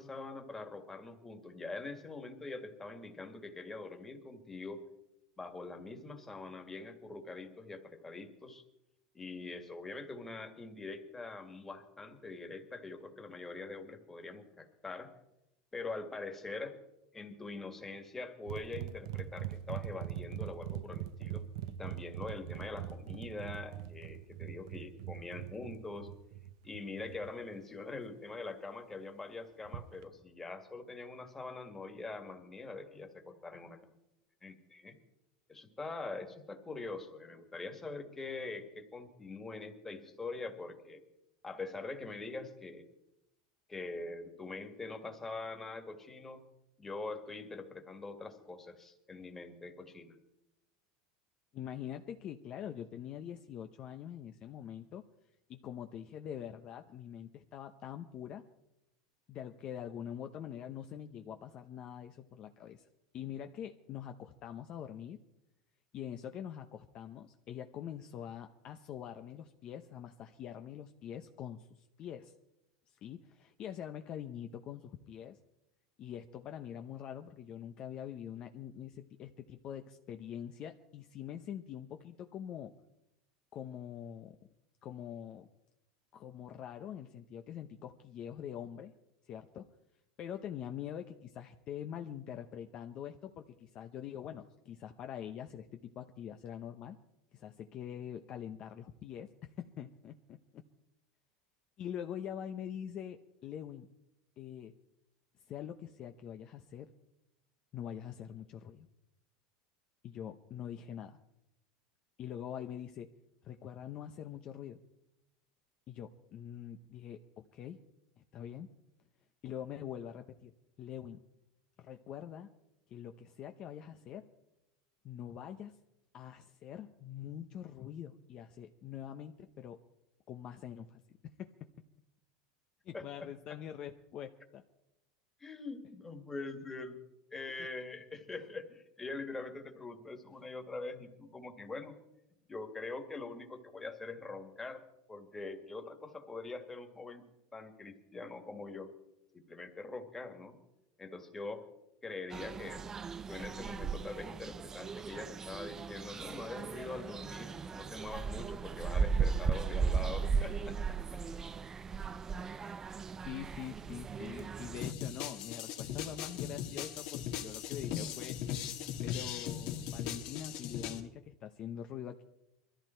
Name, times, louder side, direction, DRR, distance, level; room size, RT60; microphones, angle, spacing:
voice 1, 0.0-4.8 5.4-8.6 9.1-15.1 15.7-16.8 17.1-26.1 26.6-33.9 34.4-35.0 35.5-41.0 41.4-42.8 43.7-46.4 46.8-50.2 132.9-133.1 135.4-137.0 137.3-141.9 142.5-144.8 145.1-147.2 147.5-148.9 149.3-150.6 151.0-151.7 152.0-152.9 153.3-161.2, left 3 dB, 15° left, 5 dB, 2.1 m, -44 dB
sound 1, 18.5-27.3 29.7-30.0, right 12 dB, 75° right, 0.8 m, -42 dB
voice 2, 51.5-55.0 55.5-58.4 59.3-62.9 63.1-65.2 65.9-72.3 72.9-75.4 76.0-82.7 83.5-84.4 84.8-85.5 86.1-88.9 89.2-89.7 90.2-97.0 97.3-100.6 101.8-103.9 104.4-104.7 105.5-106.9 107.7-108.9 110.0-111.2 112.2-113.1 113.4-114.8 115.9-117.8 118.2-118.7 119.4-120.5 120.8-121.2 121.8-122.5 122.9-124.3 125.0-125.8 126.1-129.8 130.3-131.7 132.8-134.6 163.2-168.4 169.0-172.2, left 9 dB, 40° left, 6 dB, 0.8 m, -44 dB
sound 2, 152.3-164.9, right 5 dB, 20° right, 0.5 m, -36 dB
sound 3, 164.8-171.0, left 9 dB, 60° left, 2.1 m, -39 dB
22.0 x 14.0 x 4.5 m, 0.88 s
supercardioid pair, 130°, 2 cm